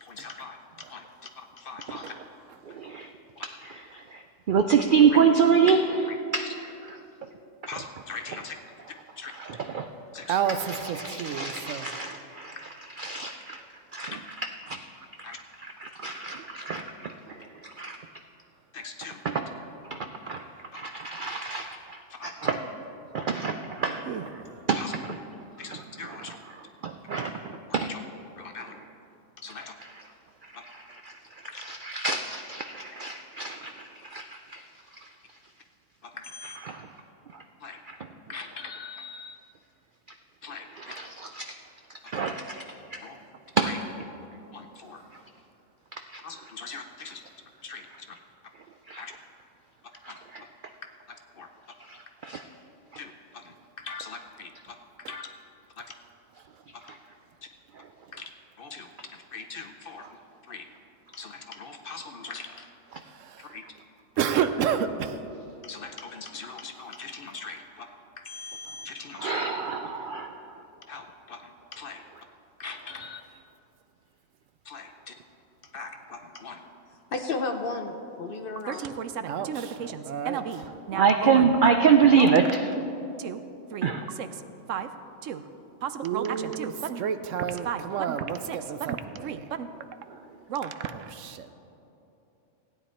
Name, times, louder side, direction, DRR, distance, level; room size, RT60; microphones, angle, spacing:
voice 1, 0.0-0.6 0.9-1.1 1.4-2.1 6.1-6.2 6.5-6.6 7.7-8.6 9.2-9.3 10.1-10.4 14.1-14.2 15.2-15.4 18.7-19.2 22.1-22.3 23.2-23.3 24.8-24.9 25.6-26.3 27.8-28.0 28.4-28.8 29.4-29.7 30.5-30.7 31.5-31.6 36.0-36.6 37.6-37.8 38.3-39.4 40.4-40.9 43.0-43.2 43.6-43.8 44.5-45.0 46.2-47.2 47.6-48.2 49.0-49.1 50.1-50.2 51.1-51.5 53.0-55.3 55.8-55.9 58.1-58.2 58.6-60.1 60.5-60.7 61.1-62.7 63.4-63.6 64.3-64.4 65.6-67.9 68.2-69.4 70.9-72.0 72.6-73.2 74.6-75.2 75.7-76.6 77.1-78.8, left 4 dB, 50° left, 5 dB, 0.8 m, -39 dB
voice 2, 2.7-3.1 3.6-7.0 9.3-9.9 10.7-12.7 13.0-13.6 13.9-14.8 15.2-15.3 15.6-18.0 19.2-19.5 19.9-20.4 20.7-22.6 23.1-24.4 24.7-24.8 25.7-25.8 26.1-26.2 26.8-27.9 30.4-34.6 34.9-35.1 36.6-36.9 37.3-37.4 37.9-38.0 40.8-41.5 42.1-42.6 42.9-43.0 43.6-43.7 46.1-46.2 48.9-49.0 50.0-50.4 51.8-52.4 56.9-57.0 69.2-70.5 80.9-82.7 83.8-84.1, right 6 dB, 65° right, 6 dB, 0.5 m, -26 dB
voice 3, 10.3-11.9 24.1-24.6 63.1-63.5 64.2-65.2 78.7-81.8 82.1-82.3 83.2-83.4 83.7-83.9 84.2-84.3 84.7-84.9 85.2-85.4 85.8-89.7 90.5-91.5, right 8 dB, 80° right, 11 dB, 1.0 m, -30 dB
16.5 x 9.4 x 4.3 m, 2.9 s
omnidirectional pair, 1.3 m